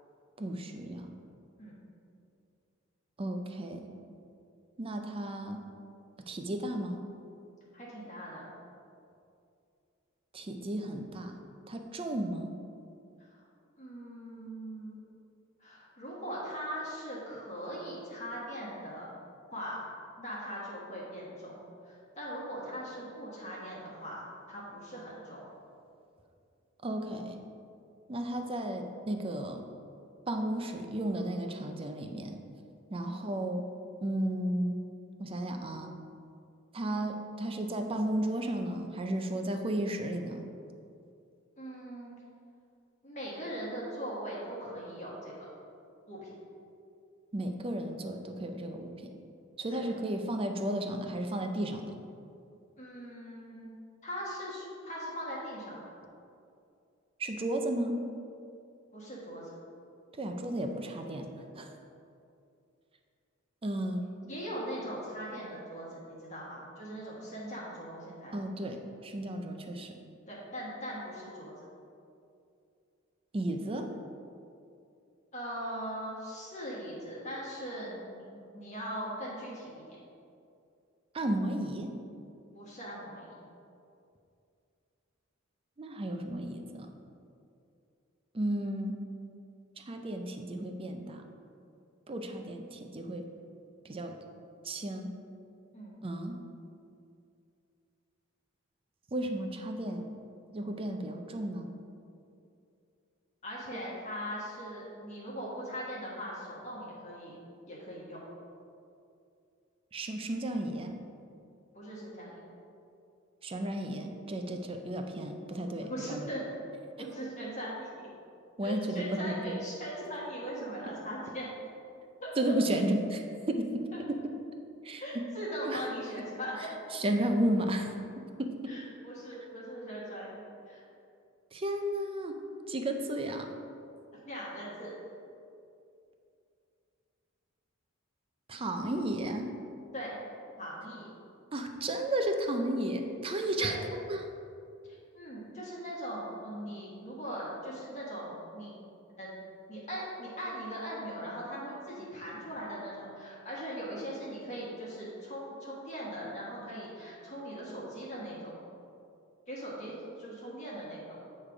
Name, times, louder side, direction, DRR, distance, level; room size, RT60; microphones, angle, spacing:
voice 1, 0.4-1.1 3.2-3.9 4.8-5.6 6.3-7.0 10.3-11.4 11.7-12.5 26.8-27.4 28.1-29.6 30.3-32.4 32.9-33.7 34.0-34.7 35.2-35.9 36.7-40.5 47.3-49.1 49.6-52.0 57.2-58.1 60.2-61.3 61.6-61.7 63.6-64.0 68.3-69.9 73.3-73.9 81.1-81.9 85.8-86.9 88.3-89.0 89.8-91.2 92.1-93.3 93.8-94.2 94.6-95.2 96.0-96.4 99.1-100.1 100.5-101.7 103.7-103.9 109.9-111.0 113.4-116.2 118.6-119.6 122.4-123.0 123.5-123.8 124.1-124.2 124.8-125.3 125.6-125.8 126.2-126.3 126.9-127.9 128.4-128.8 131.5-132.4 132.7-133.5 138.5-139.6 141.5-144.3, right 1 dB, 25° right, 5 dB, 0.5 m, -33 dB
voice 2, 7.7-8.5 13.8-15.0 15.6-19.1 19.5-19.8 20.2-21.6 21.8-25.4 33.0-33.2 41.6-42.1 43.0-45.5 46.1-46.3 49.7-49.8 52.8-53.7 54.0-55.9 58.9-59.5 64.2-68.3 70.3-71.6 75.3-79.8 82.5-83.3 95.7-96.0 103.4-107.4 107.7-108.2 111.7-112.3 115.6-116.4 117.0-118.1 118.6-121.5 122.2-122.5 123.9-124.0 125.0-126.7 128.7-130.8 134.2-134.9 139.9-140.2 140.6-141.1 143.6-143.8 145.1-148.7 149.2-149.3 149.7-158.5 159.5-161.2, equal, 35° left, -6 dB, 1.5 m, -40 dB
8.8 x 3.3 x 4.8 m, 2.5 s
head